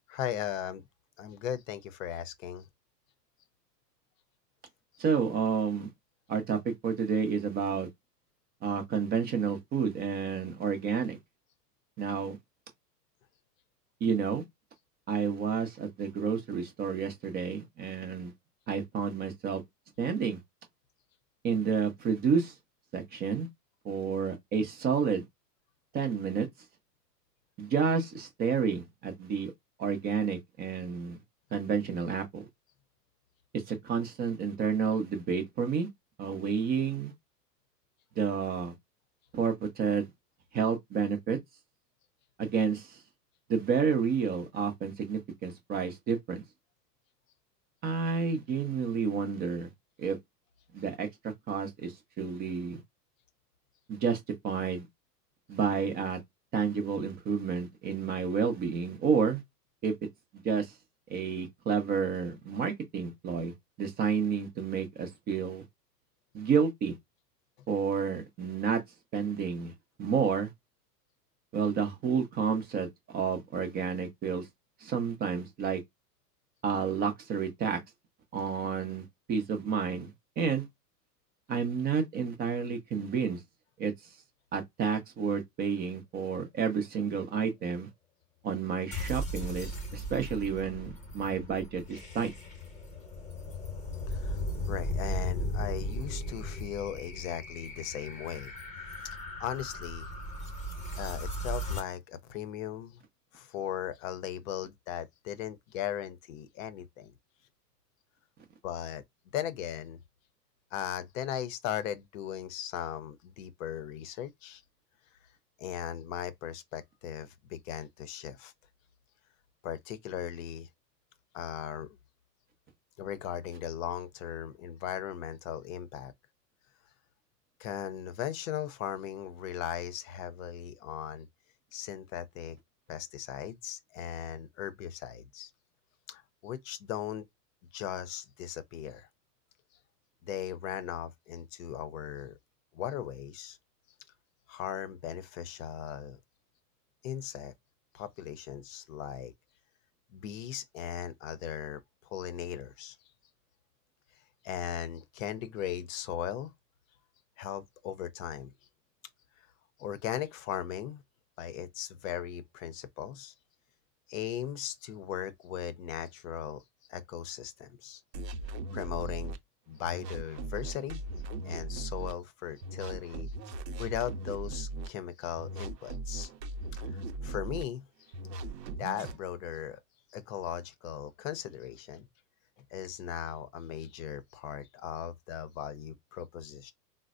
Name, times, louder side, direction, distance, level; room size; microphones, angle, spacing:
voice 1, 0.1-0.8 1.2-2.7 94.1-94.4 94.7-98.5 99.0-100.1 101.0-103.0 103.3-107.1 108.6-109.0 109.3-110.0 110.7-114.6 115.6-118.5 119.6-120.7 121.3-122.0 123.0-126.1 127.6-131.3 131.7-132.6 132.9-135.5 136.1-137.2 137.7-139.1 140.2-142.4 142.7-143.6 144.5-146.2 147.0-147.5 147.9-149.3 150.1-153.0 154.4-156.5 157.4-158.5 159.8-161.0 161.4-163.3 164.1-166.6 166.9-168.0 168.7-169.4 169.7-171.0 171.4-173.3 173.8-176.3 176.8-178.1 178.8-179.8 180.1-182.1 182.6-186.7, left 10 dB, 55° left, 0.7 m, -38 dB
voice 2, 5.0-5.9 6.3-7.9 8.6-11.2 12.0-12.4 14.0-14.4 15.1-18.3 18.7-19.6 20.0-20.4 21.4-22.5 22.9-23.5 23.8-25.2 25.9-26.5 27.6-29.5 29.8-31.2 31.5-32.4 33.5-35.9 36.2-37.1 38.2-38.7 39.3-40.1 40.5-41.4 42.4-43.0 43.5-46.4 47.8-49.7 50.0-50.2 50.7-52.8 53.9-54.2 54.4-54.9 55.5-56.2 56.5-59.4 59.8-59.9 60.4-60.7 61.1-63.5 63.8-65.6 66.3-66.9 67.7-68.8 69.1-69.7 70.0-70.5 71.5-74.5 74.8-75.8 76.6-77.8 78.3-80.1 80.4-80.6 81.5-83.4 83.8-83.9 84.5-87.9 88.4-92.3, right 6 dB, 20° right, 0.5 m, -30 dB
sound 1, 88.9-101.8, left 1 dB, 15° left, 0.8 m, -37 dB
sound 2, 168.1-169.4 169.8-172.1 172.6-174.9 175.4-177.6 178.1-179.2, right 2 dB, 80° right, 0.7 m, -38 dB
3.9 x 2.1 x 2.4 m
hypercardioid pair, 100°, 49 cm